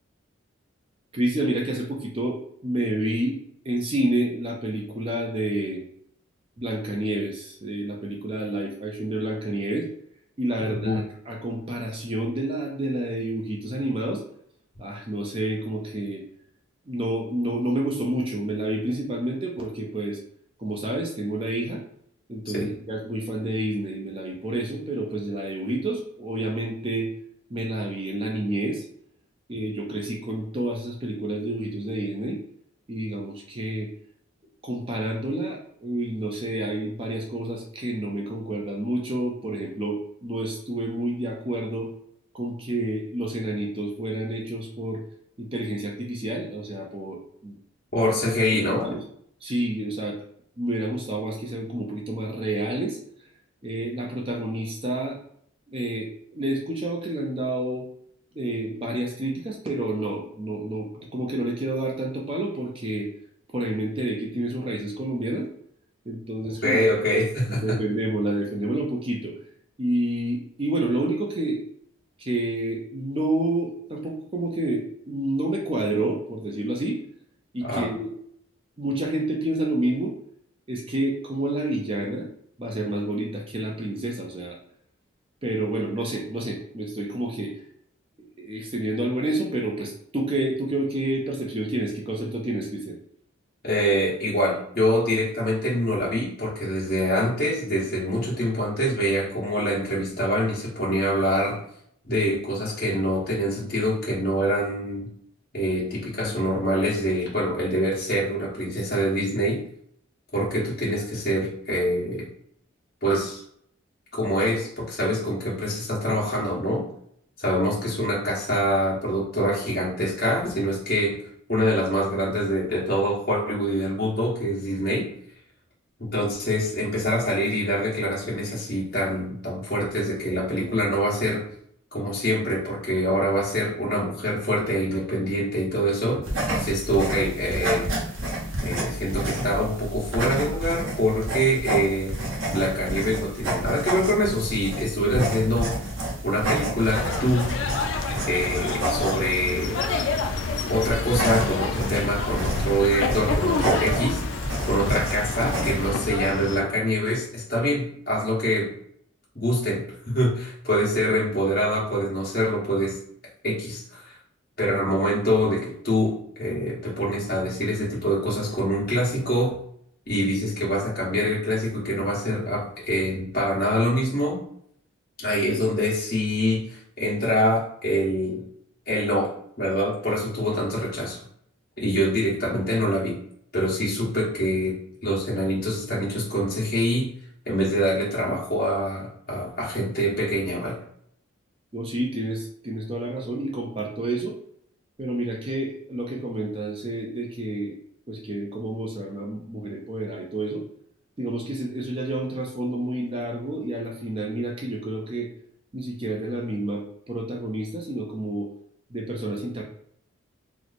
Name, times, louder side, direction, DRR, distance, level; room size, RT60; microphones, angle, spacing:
voice 1, 1.1-3.4 3.6-5.8 6.6-9.9 10.4-14.2 14.8-16.2 16.9-20.2 20.6-21.8 22.3-27.1 27.5-28.9 29.5-32.4 32.9-33.9 34.6-41.9 42.3-45.0 45.4-47.6 48.8-49.0 49.4-50.2 50.6-53.0 53.6-55.2 55.7-57.9 58.4-63.1 63.5-65.5 66.1-66.8 67.1-67.2 67.5-69.3 69.8-71.6 72.2-77.0 77.5-78.1 78.8-80.1 80.7-82.3 82.6-84.6 85.4-87.6 88.4-93.0 188.3-188.4 191.7-194.4 195.0-197.8 198.1-200.6 201.2-205.3 205.7-208.5 208.9-209.6, right 1 dB, 25° right, 0 dB, 0.5 m, -29 dB
voice 2, 47.9-48.9 66.6-67.8 77.6-77.9 93.6-101.6 102.0-105.1 105.5-109.6 110.3-112.3 113.0-113.4 114.1-116.9 117.4-121.2 121.5-125.1 126.0-131.4 131.9-136.3 136.5-137.9 138.6-142.1 142.5-145.7 146.2-147.5 148.3-149.8 150.7-154.2 154.6-158.7 159.3-163.0 163.4-164.1 164.6-169.5 170.1-174.4 175.2-178.4 178.9-179.3 179.6-181.2 181.8-183.2 183.5-187.1 187.4-190.8, equal, 45° left, -6 dB, 1.3 m, -25 dB
sound 1, 136.2-155.9, right 1 dB, 80° right, 0.9 m, -29 dB
sound 2, 146.8-156.6, left 4 dB, 65° left, 0.3 m, -29 dB
3.0 x 2.0 x 4.1 m, 0.68 s
head